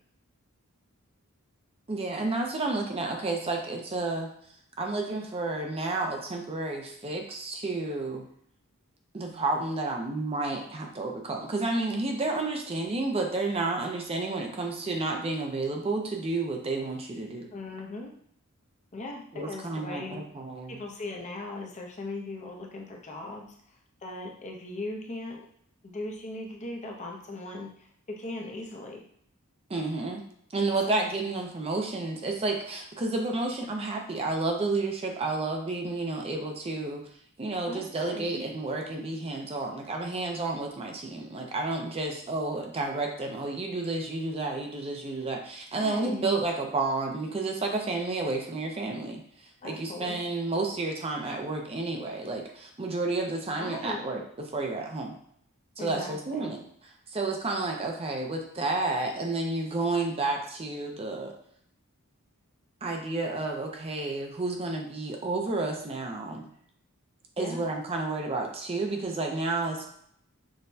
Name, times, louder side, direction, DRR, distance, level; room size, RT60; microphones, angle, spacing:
voice 1, 1.9-4.3 4.8-8.2 9.1-17.5 19.3-20.8 29.7-30.2 30.5-37.0 37.4-49.2 49.6-55.2 55.8-56.6 57.1-61.3 62.8-66.5 67.4-69.9, right 3 dB, 25° right, 2 dB, 0.5 m, -31 dB
voice 2, 17.5-18.1 18.9-20.2 20.7-23.8 24.0-25.4 25.8-27.9 28.2-29.0 30.9-31.0 37.7-38.3 45.8-46.2 49.6-50.2 53.6-54.0 55.8-56.5 67.4-67.6, left 2 dB, 35° left, 0 dB, 0.6 m, -39 dB
6.1 x 2.1 x 2.7 m, 0.66 s
head